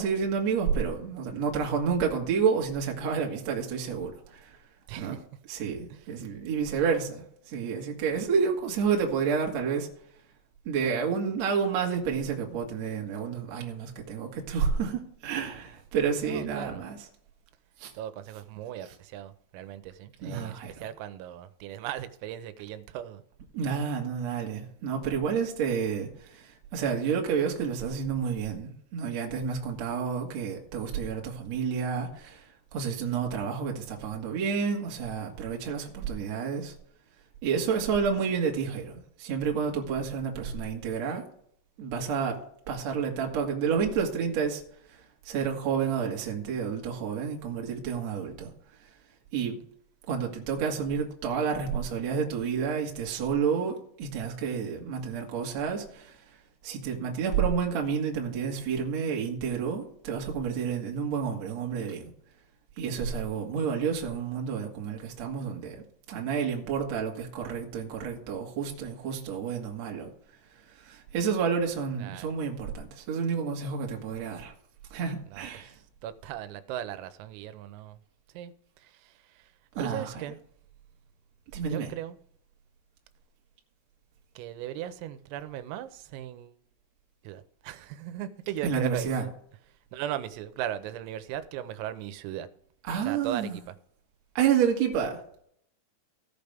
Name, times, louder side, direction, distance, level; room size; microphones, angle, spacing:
voice 1, 0.0-4.6 5.0-5.2 5.5-9.9 10.7-17.0 17.8-17.9 20.2-20.9 23.5-32.4 32.7-36.7 37.4-41.2 41.8-42.4 42.7-44.6 45.3-48.5 49.3-49.6 50.1-56.2 56.6-62.1 62.8-65.8 66.1-70.1 70.8-74.5 74.9-75.7 79.7-80.1 81.5-81.9 88.6-89.2 92.9-93.6 94.3-95.2, right 6 dB, 55° right, 2.0 m, -30 dB
voice 2, 4.9-5.2 5.9-6.1 16.2-16.9 18.0-23.2 72.0-72.3 75.3-78.0 78.4-78.5 78.8-79.5 79.8-80.4 81.6-82.2 84.4-86.6 87.2-89.3 89.9-92.5 93.0-93.8, right 11 dB, 90° right, 3.5 m, -38 dB
16.5 x 6.6 x 3.5 m
omnidirectional pair, 5.9 m